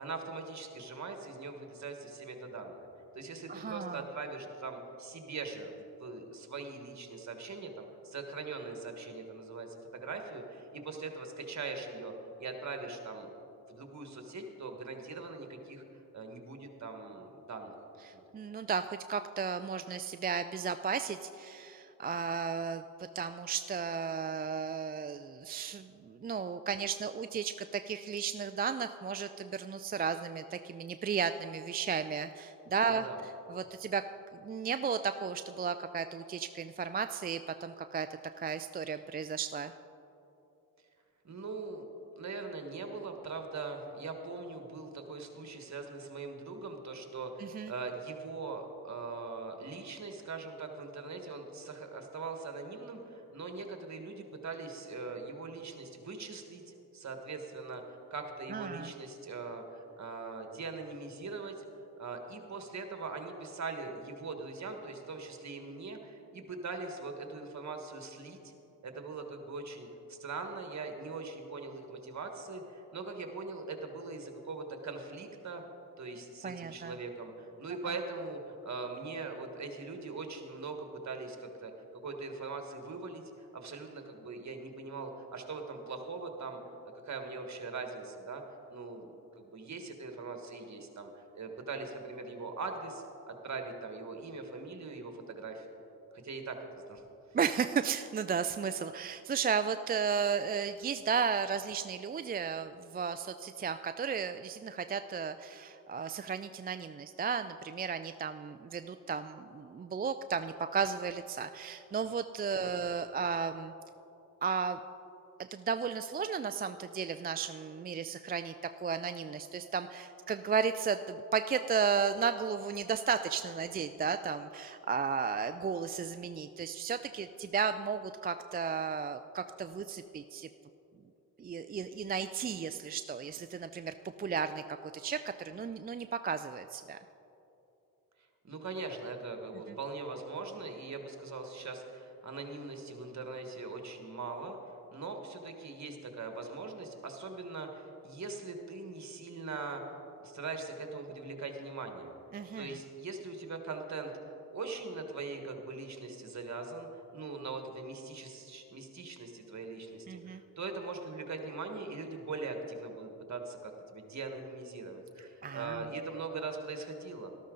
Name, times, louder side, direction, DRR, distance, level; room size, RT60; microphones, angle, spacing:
voice 1, 0.0-2.8 3.1-5.7 6.0-12.1 12.4-13.3 13.7-15.8 16.1-17.9 18.1-18.2 32.8-33.2 41.2-41.9 42.1-61.6 62.0-68.5 68.8-75.6 76.0-86.6 87.0-88.4 88.7-95.7 96.2-97.0 112.5-112.9 138.4-144.6 144.9-149.8 150.2-152.1 152.6-167.3, right 4 dB, 50° right, 5 dB, 1.6 m, -41 dB
voice 2, 3.5-4.0 18.1-22.8 23.2-33.1 33.5-34.0 34.4-38.1 38.4-39.7 47.4-47.7 58.5-58.9 76.4-77.0 97.3-113.7 114.4-114.8 115.5-130.5 131.4-133.9 134.2-137.0 152.3-152.8 160.1-160.4 165.4-165.8, right 6 dB, 25° right, 10 dB, 0.3 m, -34 dB
13.0 x 12.5 x 3.8 m, 3.0 s
cardioid pair, 60°, 37 cm